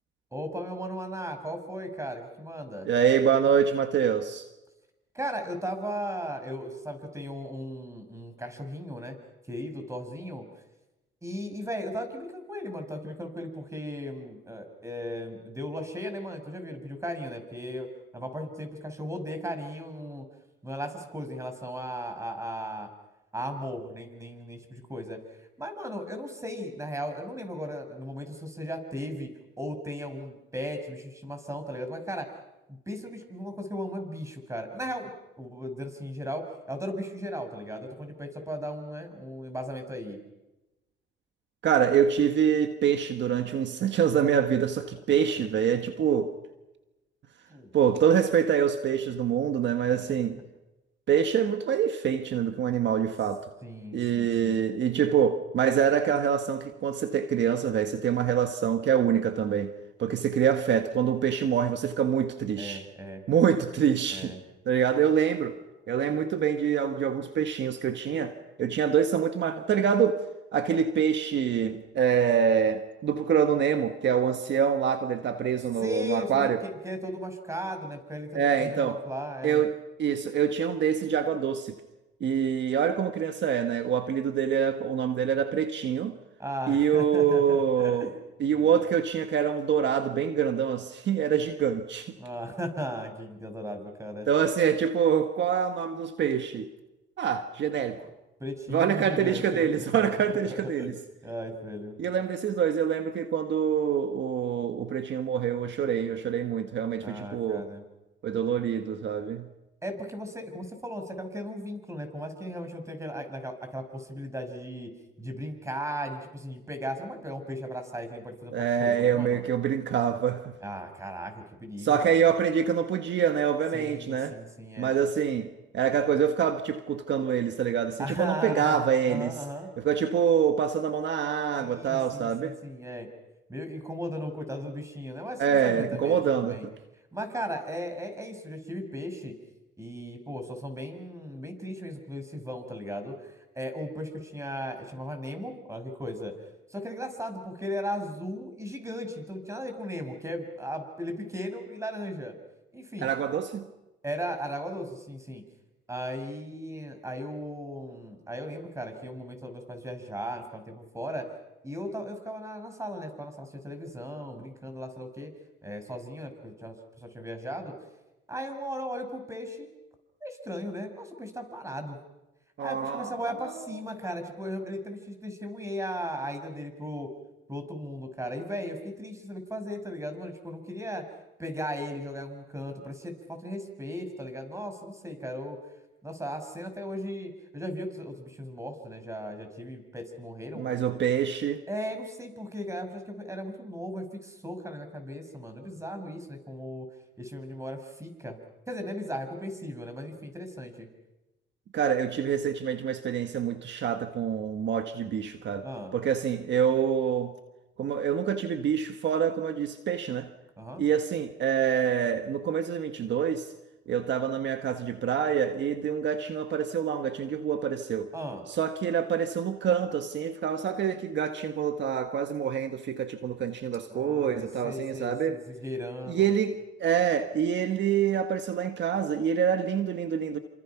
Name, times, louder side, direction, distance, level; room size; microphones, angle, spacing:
voice 1, 0.3-2.9 5.1-9.2 9.5-10.5 11.2-20.3 20.6-22.9 23.3-32.3 32.7-35.1 35.4-40.2 47.5-47.7 49.8-50.2 53.6-54.6 62.6-63.2 64.1-64.4 75.8-79.6 86.4-88.1 88.5-88.7 92.2-94.3 98.4-100.2 100.5-101.0 101.2-102.0 107.0-107.8 109.8-114.9 115.2-119.4 120.6-122.3 123.7-124.9 128.0-128.8 129.1-129.7 131.6-133.1 133.5-136.7 137.1-139.3 139.8-146.3 146.7-152.3 152.7-153.1 154.0-155.4 155.9-161.3 161.6-165.3 165.6-167.8 168.3-169.7 170.2-172.0 172.6-177.1 177.5-181.0 181.4-185.6 186.0-190.6 191.7-196.9 197.2-198.4 198.7-200.9 204.9-205.1 205.6-205.9 210.6-210.8 218.1-218.4 223.9-226.3, equal, 15° right, 6.3 m, -37 dB
voice 2, 2.8-4.4 41.6-46.3 47.7-50.4 51.1-53.5 53.9-59.7 60.0-62.8 63.3-64.3 64.6-65.6 65.9-76.6 78.3-79.0 79.4-81.8 82.2-86.2 86.7-88.1 88.4-92.2 94.3-96.7 97.2-98.1 98.7-101.0 102.0-107.7 108.2-109.5 118.5-120.5 121.8-124.4 124.8-125.5 125.7-129.4 129.8-132.6 135.4-136.7 153.0-153.7 172.6-173.8 190.5-191.6 201.7-205.7 205.9-207.3 207.8-210.3 210.8-213.5 213.9-218.1 218.5-225.4 226.1-230.4, right 8 dB, 65° right, 1.5 m, -26 dB
29.0 x 27.5 x 5.9 m
cardioid pair, 90°, 20 cm